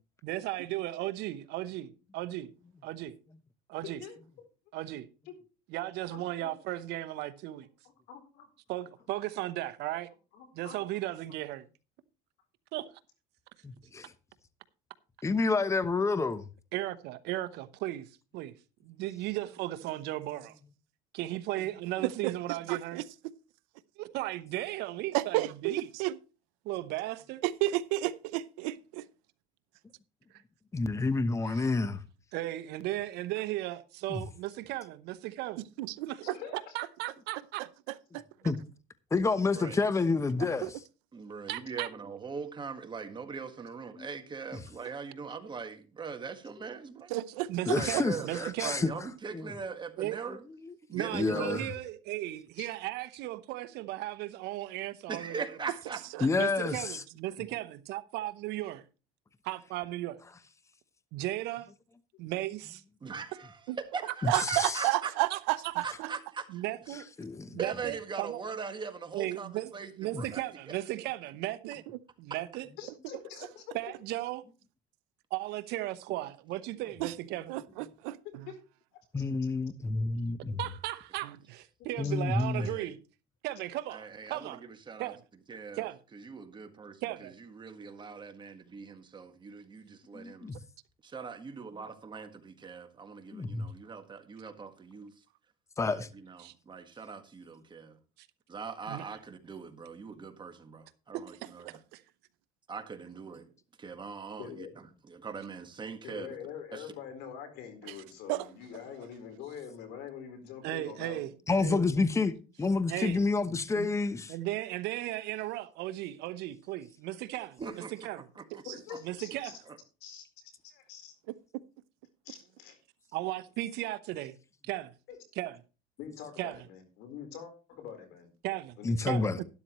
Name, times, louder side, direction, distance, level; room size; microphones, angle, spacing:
voice 1, 0.2-2.5 2.8-3.1 3.7-4.0 4.7-5.0 5.7-7.7 8.7-10.1 10.5-11.7 12.7-12.9 16.7-18.5 18.8-20.6 21.1-23.0 24.0-25.9 26.6-27.4 31.4-31.6 32.3-35.6 36.1-36.2 36.7-37.7 41.5-41.9 47.5-48.8 50.0-50.2 50.9-55.4 56.3-58.8 59.4-60.2 61.1-61.7 62.2-62.8 64.3-64.4 65.3-65.7 66.0-66.2 66.5-67.1 67.5-68.4 69.1-69.7 70.0-71.8 72.2-72.7 73.7-74.4 75.3-77.5 80.6-83.0 83.4-84.6 85.0-85.2 85.8-86.0 87.0-87.3 96.4-96.5 98.2-98.3 98.9-99.0 101.1-101.5 101.9-102.0 110.6-111.3 111.6-111.8 112.9-113.2 113.7-113.9 114.3-117.6 118.0-118.2 119.0-119.5 123.1-124.4 124.6-124.9 125.4-125.6 126.4-126.6 128.4-128.8 129.1-129.2, right 16 dB, 70° right, 1.0 m, -36 dB
voice 2, 3.8-4.2 5.3-5.4 6.1-6.5 8.1-8.5 10.3-10.8 36.2-36.7 52.6-52.7 72.8-73.8 78.5-78.6 82.0-82.1 104.4-104.7 106.0-111.3 118.6-119.6 120.0-120.2 120.6-121.1 122.2-122.8 125.1-125.2 126.0-128.3 128.8-129.4, left 8 dB, 70° left, 4.2 m, -45 dB
voice 3, 13.6-14.1 15.2-16.4 30.7-32.0 34.1-34.2 38.4-38.5 39.1-40.8 44.0-44.1 44.5-44.6 47.7-48.9 49.3-49.5 50.5-50.7 51.1-51.7 56.2-57.0 64.2-64.9 67.2-67.6 70.1-70.2 79.1-80.6 82.0-82.7 90.1-90.6 93.3-93.7 95.8-96.1 111.5-114.3 128.8-129.4, left 3 dB, 15° left, 1.0 m, -29 dB
voice 4, 22.0-22.3 22.7-23.0 25.1-26.2 27.4-29.0 35.8-36.3 40.6-40.7 47.1-48.0 56.2-56.3 63.7-63.8 64.3-66.1 77.0-77.1 77.5-78.2 108.3-108.5 129.4-129.5, right 17 dB, 90° right, 0.7 m, -31 dB
voice 5, 41.1-47.1 47.7-50.4 50.9-51.6 55.1-56.0 63.0-65.1 65.8-66.6 67.6-69.9 70.2-70.4 82.5-82.9 83.9-85.1 85.5-85.9 86.1-90.5 91.0-95.1 95.8-98.0 98.5-101.8 102.7-103.5 103.8-104.7 105.1-106.3 106.7-106.9 117.6-118.1 118.4-118.6 118.9-119.0 119.7-119.8, right 5 dB, 25° right, 1.8 m, -41 dB
12.5 x 11.5 x 3.1 m
supercardioid pair, 110°, 18 cm